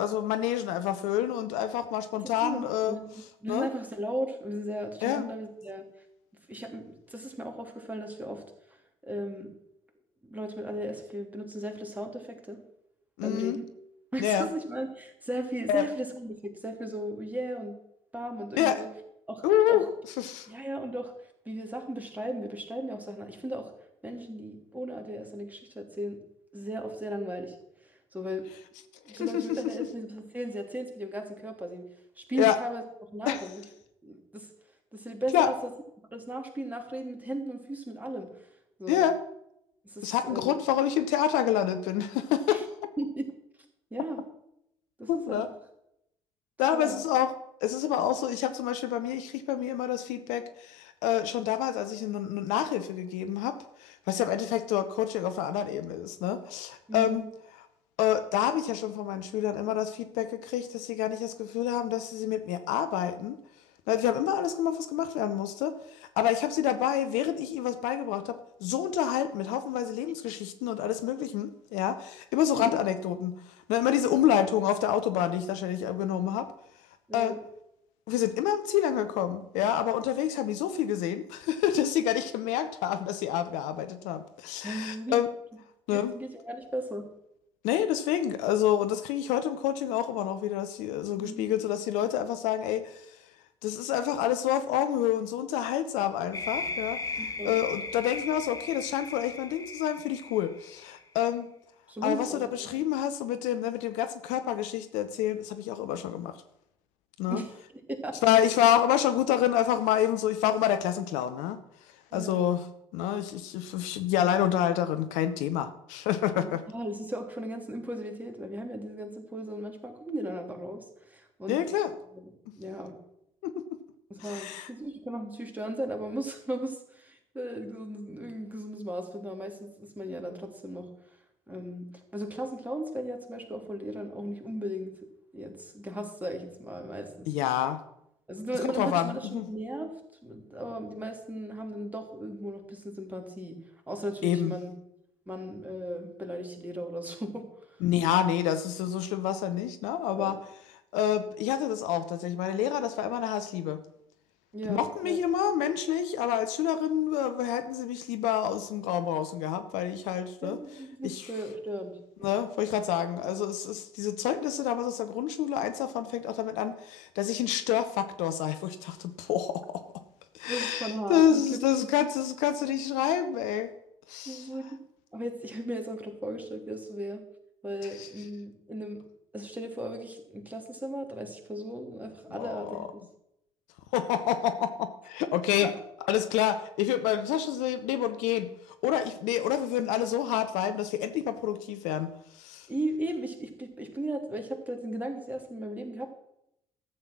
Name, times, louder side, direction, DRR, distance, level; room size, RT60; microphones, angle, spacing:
voice 1, 0.0-3.0 3.5-3.7 5.0-5.3 13.2-13.6 14.2-14.5 15.7-15.9 18.6-18.8 19.4-19.8 20.2-20.5 29.1-29.4 32.4-32.6 33.3-33.4 35.3-35.5 38.9-39.2 40.0-42.6 45.1-45.5 46.6-47.3 47.6-57.2 58.0-63.4 63.9-73.3 73.7-76.5 77.1-77.3 78.1-85.3 85.9-86.2 87.6-93.1 93.6-101.5 102.0-106.4 107.2-107.4 108.2-111.6 112.1-112.7 112.9-116.6 121.5-121.9 123.4-123.6 124.2-124.7 137.3-137.8 138.7-139.5 144.2-144.5 147.8-150.4 150.9-153.8 154.7-160.6 161.0-161.3 162.2-169.8 170.3-173.7 174.1-174.5 178.0-178.1 182.3-182.9 183.9-185.7 186.1-188.5 188.8-192.1 192.4-192.7, left 11 dB, 65° left, 10 dB, 0.8 m, -28 dB
voice 2, 2.2-5.8 6.5-8.4 8.7-8.8 9.0-9.5 10.3-12.6 13.2-13.6 14.1-17.7 18.1-18.9 19.3-19.9 20.5-21.1 21.4-23.7 24.0-26.2 26.5-27.6 27.8-28.5 29.0-31.8 32.2-32.8 33.1-33.6 34.0-34.5 34.9-35.7 36.1-38.5 38.8-39.1 39.8-40.5 42.5-42.6 43.0-43.3 43.9-44.2 45.0-45.4 46.7-47.0 56.9-57.3 72.6-72.7 74.1-74.2 77.1-77.3 84.6-85.2 85.9-87.1 91.2-91.6 97.2-97.6 101.9-102.8 107.3-108.2 112.1-112.4 116.3-121.6 122.1-123.0 124.1-130.9 131.5-131.9 132.1-134.9 135.3-137.3 138.3-139.9 140.2-143.6 143.9-144.7 145.3-147.4 147.7-147.8 150.2-150.4 154.5-155.2 160.4-162.4 170.5-171.9 174.2-174.8 175.1-177.2 177.6-179.0 179.3-183.0 185.6-185.7 192.7-196.1, right 1 dB, 10° right, 3 dB, 3.2 m, -36 dB
sound 1, 96.3-100.9, left 3 dB, 25° left, 1.6 m, -37 dB
14.0 x 7.7 x 6.2 m, 0.78 s
figure-of-eight pair, 50°, 13 cm